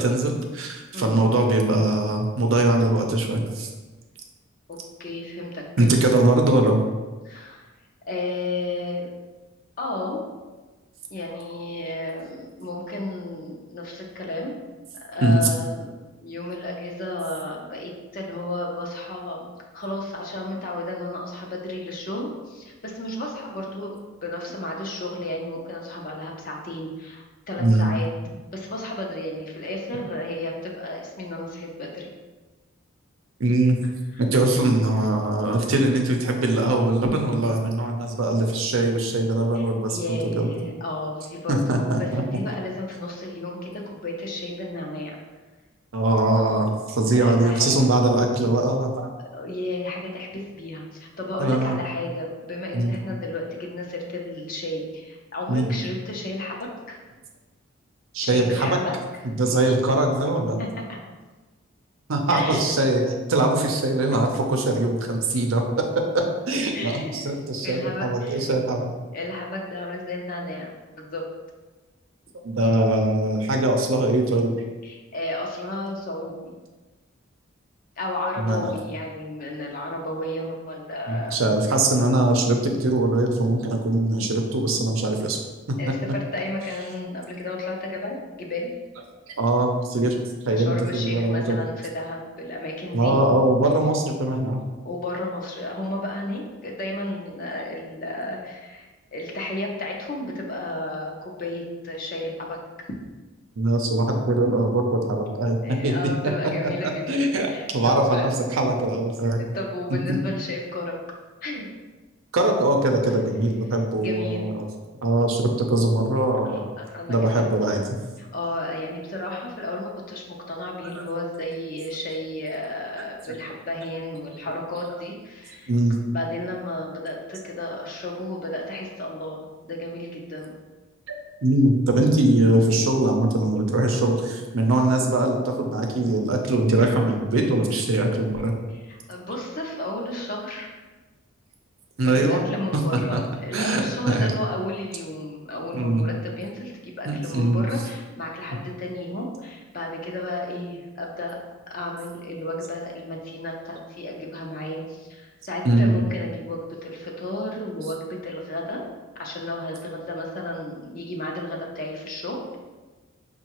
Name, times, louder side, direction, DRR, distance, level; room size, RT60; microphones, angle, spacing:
voice 1, 0.0-3.7 5.8-6.8 15.2-15.5 27.6-27.8 33.4-33.8 34.2-40.5 41.5-42.2 45.9-49.1 51.4-51.8 52.7-52.9 55.5-55.7 58.1-58.8 59.4-60.6 62.1-63.0 63.3-65.6 66.5-68.9 72.4-74.5 78.4-78.7 81.1-85.4 89.3-90.2 90.4-91.6 92.9-94.6 103.6-105.9 106.8-109.4 110.1-110.2 112.3-114.7 115.0-116.7 117.1-117.8 120.9-121.0 125.7-126.0 131.4-138.5 142.0-142.4 143.1-143.2 143.5-144.3 145.7-146.0 147.0-147.6 155.6-155.9, right 2 dB, 90° right, 3 dB, 0.6 m, -22 dB
voice 2, 4.7-6.0 7.2-7.7 8.1-9.1 9.8-10.2 11.1-14.5 14.9-16.0 16.2-19.5 19.7-28.1 28.5-32.1 34.4-34.6 39.5-45.2 47.1-47.8 49.3-57.0 58.2-59.0 59.4-59.7 60.6-61.1 62.3-62.6 66.7-67.3 67.6-68.5 69.1-70.7 71.0-71.2 74.8-76.6 78.0-81.4 85.8-88.7 90.5-93.2 94.8-102.9 105.6-108.3 109.4-110.9 111.4-111.7 114.0-114.5 116.4-117.4 118.2-125.7 126.1-130.5 138.9-140.7 142.0-151.4 151.7-158.8 159.2-162.6, left 1 dB, 45° left, 0 dB, 0.6 m, -32 dB
5.5 x 2.3 x 2.9 m, 1.2 s
head